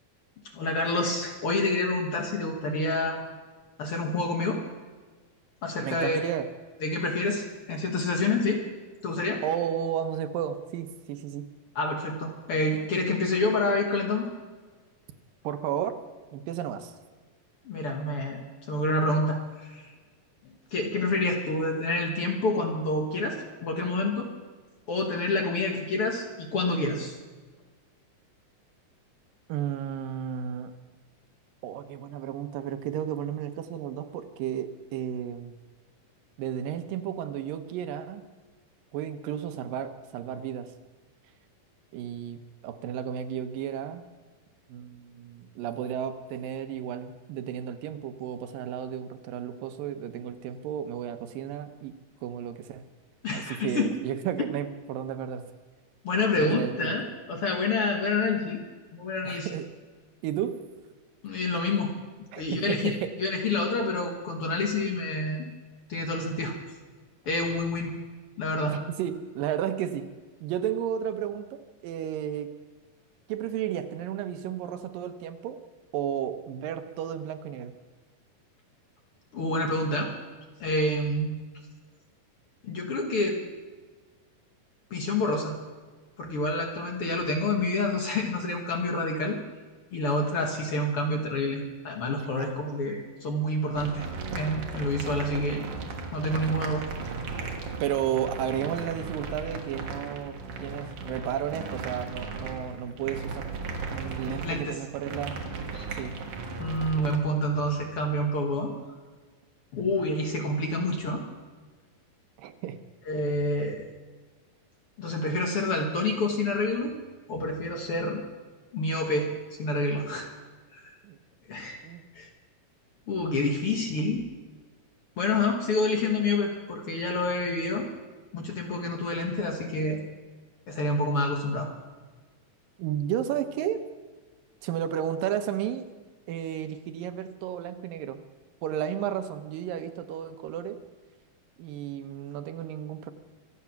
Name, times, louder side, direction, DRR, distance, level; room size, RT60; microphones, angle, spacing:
voice 1, 0.5-3.2 3.8-4.6 5.6-6.2 6.8-8.6 9.0-9.4 11.8-14.3 17.7-18.4 18.7-19.9 20.4-24.3 24.9-27.2 53.2-53.9 56.0-58.6 58.9-59.6 61.2-61.9 62.4-65.5 65.9-66.5 67.3-67.9 68.4-68.8 79.3-80.1 80.6-81.4 82.6-83.4 84.9-85.6 86.2-89.4 89.9-94.1 94.3-95.6 96.1-96.9 104.3-104.8 105.7-106.0 106.6-108.7 109.7-111.2 113.1-113.9 115.0-116.9 117.3-118.2 118.7-119.3 119.6-120.3 120.7-120.9 121.5-121.8 122.1-122.3 123.1-124.3 125.2-127.9 128.3-130.0 130.7-131.7, left 2 dB, 55° left, 2 dB, 1.9 m, -28 dB
voice 2, 5.8-6.5 9.4-11.5 15.4-16.0 16.3-16.9 29.5-30.7 31.6-35.5 36.4-38.2 38.9-40.7 41.9-44.1 44.7-52.9 53.3-55.5 56.3-56.9 59.2-59.7 60.2-60.7 62.3-63.2 68.7-70.1 70.4-72.6 73.3-75.6 75.9-77.8 92.4-92.5 97.8-103.5 103.9-105.5 106.0-106.2 112.4-112.8 121.0-121.2 121.8-122.0 132.8-133.9 134.6-135.9 136.3-138.2 138.6-140.8 141.6-143.1, right 10 dB, 90° right, 8 dB, 2.6 m, -33 dB
sound 1, 93.8-107.2, right 4 dB, 65° right, 2.9 m, -36 dB
25.0 x 8.4 x 5.9 m, 1.4 s
omnidirectional pair, 3.9 m